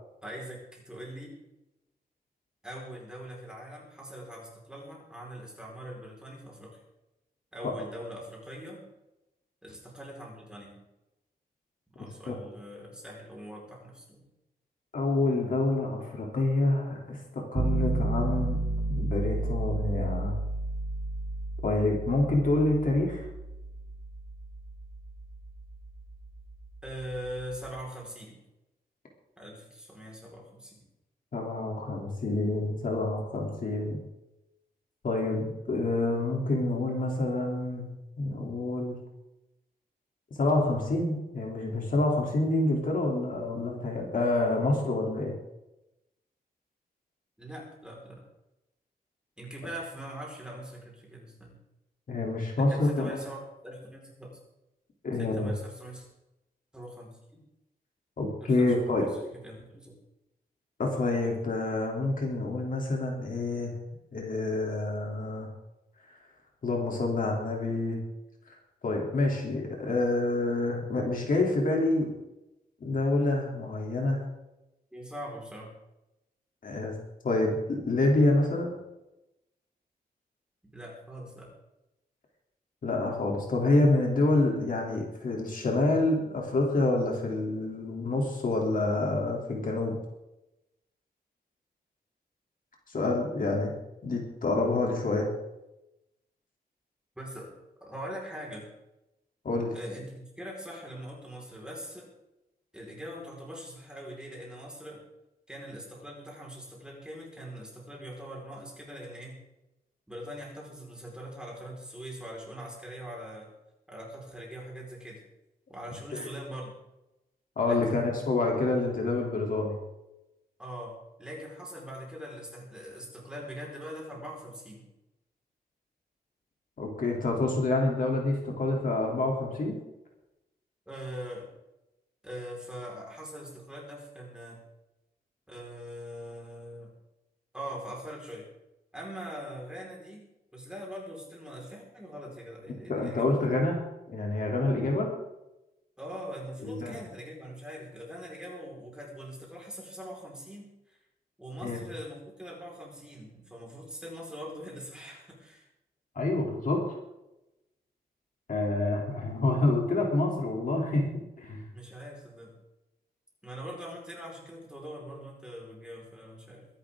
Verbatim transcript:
عايزك تقول لي أول دولة في العالم حصلت على استقلالها عن الاستعمار البريطاني في أفريقيا. أول دولة أفريقية استقلت عن بريطانيا. اه است- سؤال آه، سهل وموضح نفسه. أول دولة أفريقية استقلت عن بريطانيا. طيب ممكن تقول لي التاريخ؟ أه سبعة وخمسين، ألف وتسعمية وسبعة وخمسين. سبعة وخمسين، سبعة وخمسين. طيب آه، ممكن نقول مثلا، نقول سبعة وخمسين. يعني مش مش سبعة وخمسين دي إنجلترا ولا ولا بتهيألي آه مصر ولا إيه؟ لا لا لا، يمكن بقى في ما اعرفش، لا مصر كانت في كده، استنى. هي مش ده كان مصر ستة مايو ت- سبعة ألف وتسعمية وستة أصلا. ستة مايو آه، ألف وتسعمية وسبعة وخمسين. بس أوكي عشان مصر طيب. كانت امتى بالظبط؟ طيب آه، ممكن نقول مثلا إيه؟ آه، اللهم صل على النبي. طيب ماشي، أه م- مش جاي في بالي دولة معينة. هي صعبة بصراحة. أه طيب، ليبيا مثلا؟ لا خالص لا. لا خالص. طب هي من الدول يعني في الشمال أفريقيا ولا في النص ولا في الجنوب؟ سؤال يعني، دي تقربها لي شوية. بس أقول لك حاجة. قولي. آه، أنت تفكيرك صح لما قلت مصر، بس الإجابة ما تعتبرش صح أوي. ليه؟ لأن مصر كان الاستقلال بتاعها مش استقلال كامل، كان استقلال يعتبر ناقص كده. لأن إيه، بريطانيا احتفظت بسيطرتها على قناة السويس وعلى شؤون عسكرية وعلى علاقات خارجية وحاجات زي كده، وعلى شؤون السودان برضه. اه، اللي كان لكن اسمه بعد كده الانتداب البريطاني. اه لكن حصل بعد كده الاست- الاستقلال بجد بقى ده في أربعة وخمسين. اوكي، انت تقصد يعني الدولة دي استقالت أربعة وخمسين؟ آه آه فحصل الاستقلال ده في كان اه اه فأخرت شوية. اما غانا دي، بس لا برضه ستيل في حاجة غلط يا جدع. ايه ده؟ انت إيه ده؟ إيه انت الإجابة قلت غلط. غانا؟ يعني هي غانا الإجابة؟ اه المفروض ازاي؟ كانت الإجابة، انا مش عارف، غانا الإجابة و- وكانت، والاستقلال حصل في سبعة وخمسين، ومصر هي المفروض كده أربعة وخمسين، فالمفروض ستيل مصر برضه هي اللي صح. ايوه بالظبط. آه قلت لك مصر والله. مش عارف صدق. ما انا برضه عملت ايه عشان كده كنت بدور برضه وانت بتجاوب، فمش عارف.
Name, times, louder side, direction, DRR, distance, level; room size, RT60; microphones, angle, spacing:
voice 1, 0.2-1.3 2.6-6.8 7.5-8.8 9.6-10.8 12.0-14.2 26.8-28.4 29.4-30.8 47.4-48.2 49.4-51.6 52.5-54.4 55.1-56.1 56.7-57.4 58.4-59.9 74.9-75.7 80.7-81.5 97.1-97.5 97.8-98.7 99.7-102.1 102.7-105.0 105.5-109.4 110.1-113.5 113.9-115.2 115.7-116.7 117.6-118.0 120.6-124.8 130.9-131.5 132.2-134.6 135.5-136.9 137.5-138.5 138.9-143.5 146.0-151.0 151.4-155.7 161.7-162.5 163.4-166.7, equal, 5° right, -3 dB, 4.7 m, -42 dB
voice 2, 14.9-18.6 18.9-20.3 21.6-23.3 31.3-34.0 35.0-37.9 38.2-39.0 40.4-45.3 52.1-53.2 55.0-55.5 58.2-59.1 60.8-63.7 64.1-65.5 66.6-68.0 68.8-72.1 72.8-74.2 76.6-76.9 77.2-78.7 82.8-89.9 92.9-93.7 94.0-95.3 99.4-99.7 116.1-116.3 117.6-119.8 126.8-129.7 142.9-143.8 144.1-145.1 146.6-146.9 151.6-151.8 156.1-156.8 158.5-161.7, left 2 dB, 55° left, 0 dB, 3.2 m, -27 dB
sound 1, 17.6-27.4, right 2 dB, 35° right, 1.7 m, -33 dB
23.0 x 11.5 x 3.8 m, 0.92 s
wide cardioid pair, 170°, 16 cm